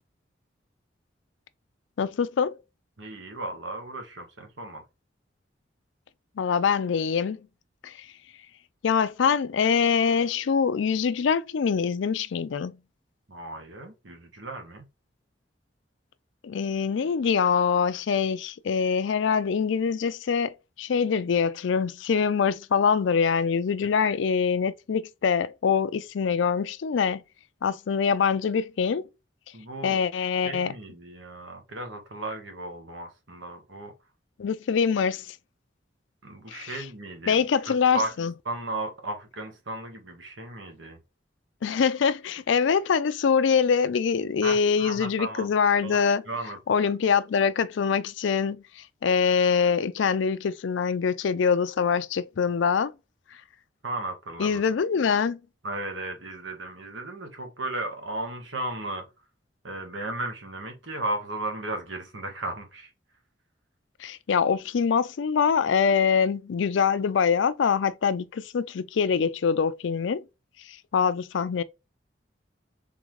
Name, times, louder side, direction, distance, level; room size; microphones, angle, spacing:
voice 1, 2.0-2.6 6.4-7.4 7.8-8.1 8.8-12.7 16.4-27.2 27.6-29.1 29.8-30.7 34.4-35.4 36.5-36.9 37.3-38.3 41.6-46.2 46.7-52.9 54.4-55.4 64.0-70.2 70.6-71.6, left 6 dB, 80° left, 0.4 m, -24 dB
voice 2, 3.0-4.8 13.3-14.9 29.5-30.0 30.4-33.9 36.2-37.4 37.7-38.1 38.4-41.0 44.4-45.5 45.8-46.9 53.8-54.6 55.6-59.1 59.6-62.9, right 2 dB, 80° right, 1.2 m, -35 dB
3.8 x 3.6 x 3.1 m
head